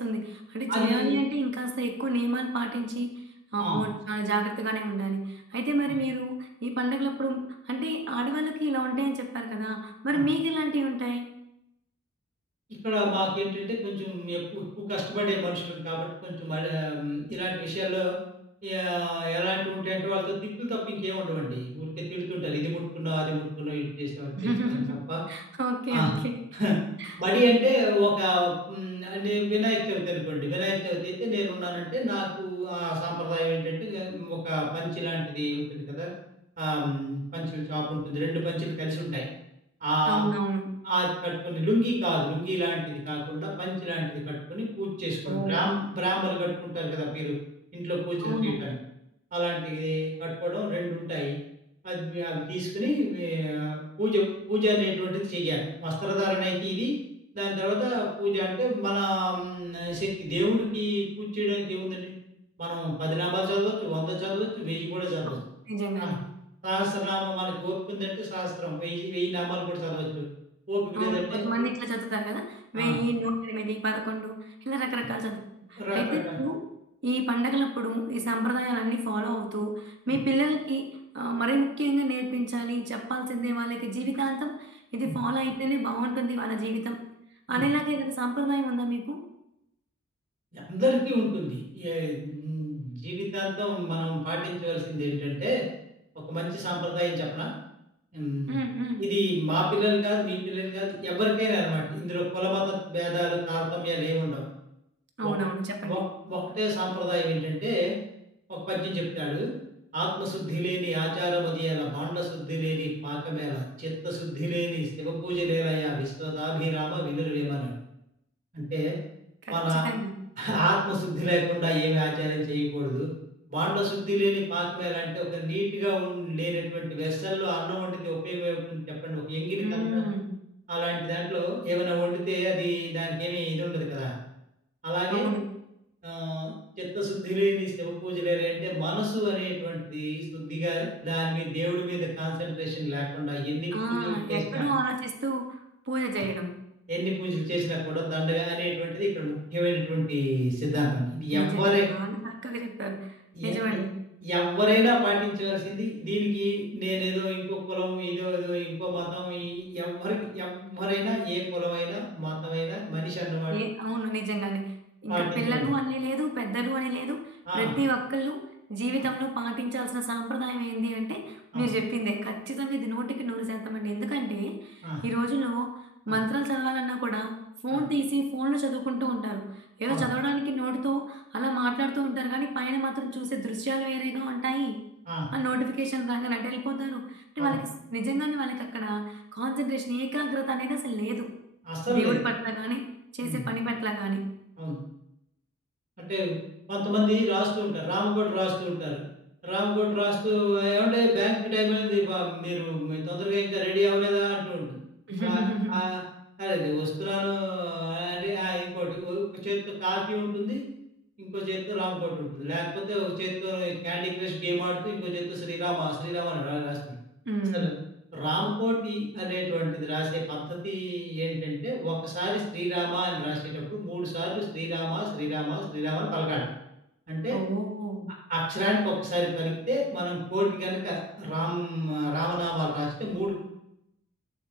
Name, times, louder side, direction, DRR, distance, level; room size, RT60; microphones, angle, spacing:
voice 1, 0.0-3.1 3.5-11.3 24.3-25.0 25.3-26.4 27.0-27.1 27.4-27.5 40.1-40.7 45.2-45.6 48.2-48.6 65.7-66.2 70.9-76.6 77.0-80.9 81.1-87.0 87.5-89.2 98.5-99.1 105.2-106.0 119.4-119.6 119.8-120.2 129.6-130.3 135.1-135.4 143.7-145.6 145.9-146.5 151.3-153.1 153.4-153.9 163.5-164.8 165.0-167.2 167.5-168.4 168.7-175.7 176.1-177.3 177.6-184.8 185.3-191.3 191.9-192.8 193.1-194.2 205.1-205.8 217.3-217.8 227.3-228.1, right 1 dB, 55° right, 3 dB, 1.5 m, -29 dB
voice 2, 0.7-1.2 3.6-3.8 5.9-6.0 10.1-10.2 12.8-18.2 18.6-25.2 25.9-26.1 26.5-26.7 27.2-36.1 36.6-39.2 39.8-40.2 40.8-47.3 47.7-48.7 49.3-51.4 51.8-56.9 57.3-62.1 62.6-65.4 66.0-66.2 66.6-70.2 70.7-71.5 72.7-73.0 75.8-76.4 80.1-80.2 85.0-85.1 87.5-87.6 90.5-95.6 96.3-97.5 98.1-98.6 99.0-104.4 105.2-105.5 105.8-108.0 108.5-109.5 109.9-117.7 118.5-119.0 119.5-119.9 120.4-123.1 123.5-130.0 130.7-134.1 134.8-135.3 136.0-144.7 146.2-146.3 146.9-151.9 153.3-153.8 154.2-163.6 165.1-165.7 167.5-167.7 171.5-171.6 174.8-175.0 176.1-176.2 177.7-177.8 179.9-180.1 185.1-185.3 187.4-187.5 191.6-192.2 193.2-193.4 194.6-194.8 196.1-196.3 196.7-199.0 199.4-204.8 205.2-206.0 206.4-210.6 211.2-216.9 217.5-217.7 218.1-226.4 227.1-227.4 228.3-233.4, equal, 40° right, -2 dB, 3.6 m, -29 dB
14.0 x 8.7 x 3.0 m, 0.82 s
head